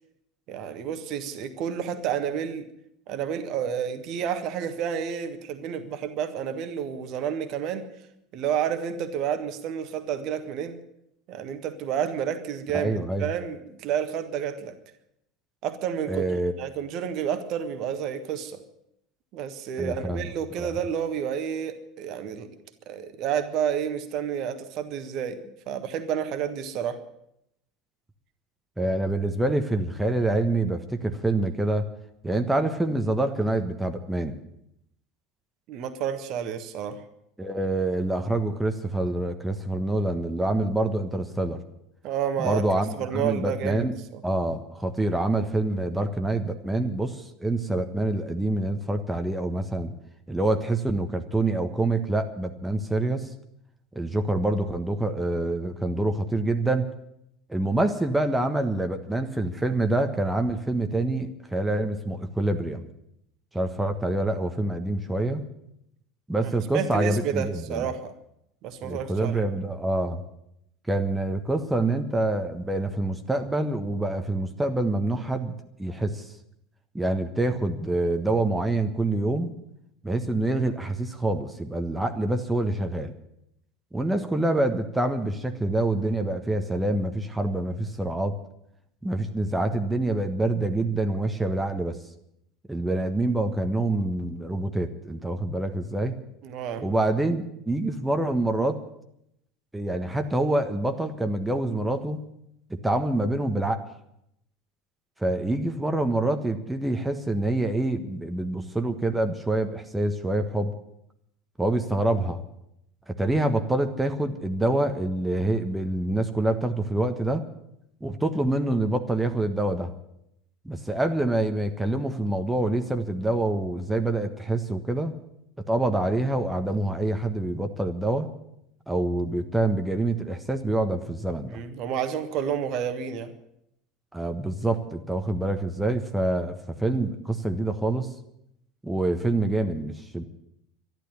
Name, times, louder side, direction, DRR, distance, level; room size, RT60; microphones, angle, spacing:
voice 1, 0.5-2.6 3.1-7.9 8.3-10.8 11.3-14.7 15.6-16.3 16.6-18.6 19.3-22.5 22.8-27.0 35.7-37.0 42.0-42.6 42.9-43.9 44.1-44.2 66.7-68.1 68.6-69.5 96.4-96.8 131.5-133.3, right 8 dB, 45° right, 9 dB, 1.5 m, -30 dB
voice 2, 12.7-13.3 16.1-16.5 19.8-20.2 20.6-20.7 28.8-31.9 32.2-34.4 37.4-41.6 42.4-43.9 44.2-49.9 50.3-53.3 53.9-56.9 57.5-62.9 63.5-65.4 66.3-67.9 68.8-70.2 70.9-76.3 76.9-79.5 80.0-83.1 83.9-88.4 89.0-92.0 92.7-96.2 96.8-98.8 99.7-102.2 102.7-103.8 105.2-110.7 111.6-112.4 113.1-117.5 118.0-119.9 120.6-125.2 125.7-128.3 128.9-131.6 134.1-138.1 138.8-140.3, right 2 dB, 5° right, 5 dB, 1.3 m, -26 dB
12.0 x 11.5 x 9.7 m, 0.78 s
figure-of-eight pair, 70°, 0 cm